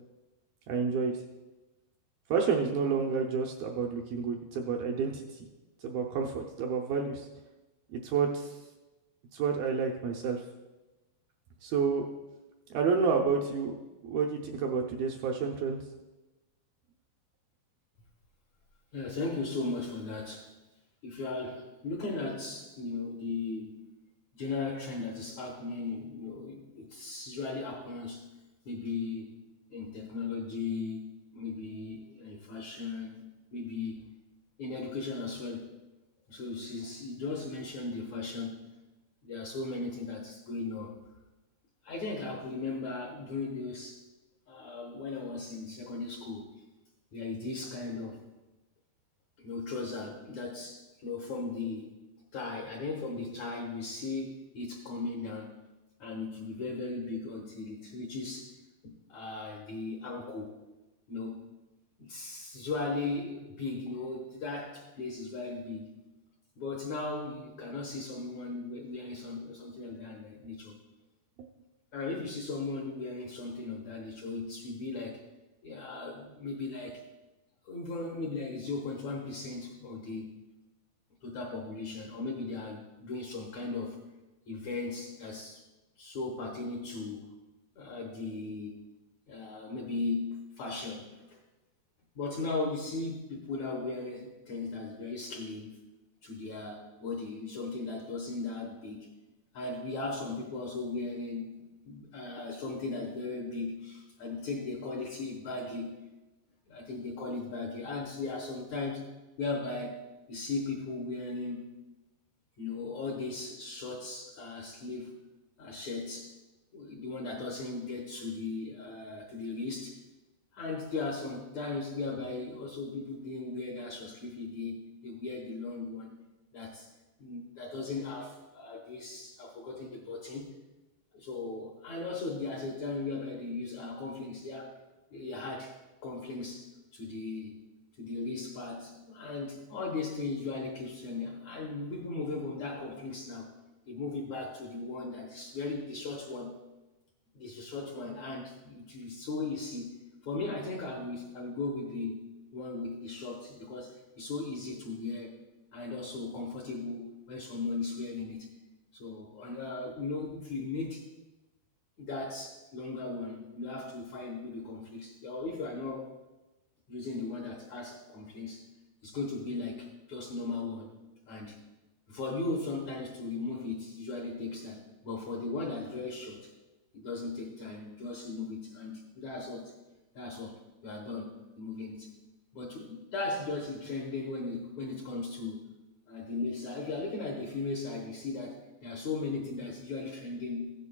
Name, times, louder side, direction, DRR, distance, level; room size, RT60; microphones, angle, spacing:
voice 1, 0.7-1.1 2.3-5.5 5.8-7.3 7.9-8.6 9.3-10.5 11.6-12.0 12.7-15.8, right 5 dB, 80° right, 1 dB, 2.1 m, -30 dB
voice 2, 18.9-20.5 21.0-23.8 24.3-28.3 28.7-29.3 29.7-33.2 33.5-34.1 34.6-35.7 36.3-38.7 39.2-40.9 41.8-44.0 44.5-46.5 47.1-48.2 49.4-51.9 52.3-55.6 56.0-58.5 58.8-60.5 61.1-61.5 62.0-65.9 66.6-70.8 71.9-75.2 75.6-77.0 77.6-80.4 81.2-84.0 84.5-85.6 86.0-87.3 87.8-88.8 89.3-91.4 92.2-95.7 96.2-99.1 99.5-106.0 106.7-109.0 109.4-111.7 112.6-115.1 115.6-116.4 116.7-120.0 120.5-126.1 126.5-126.9 127.2-130.5 131.1-134.7 135.1-135.8 136.0-137.6 138.0-143.5 143.9-146.6 147.3-152.3 152.5-155.4 155.7-158.5 158.9-161.1 162.0-166.1 166.9-168.7 169.0-170.9 171.3-171.6 172.1-176.5 176.9-179.7 180.1-182.1 182.5-185.6 186.1-190.7, left 3 dB, 65° left, -1 dB, 1.9 m, -37 dB
16.0 x 11.0 x 2.3 m, 1.1 s
omnidirectional pair, 4.9 m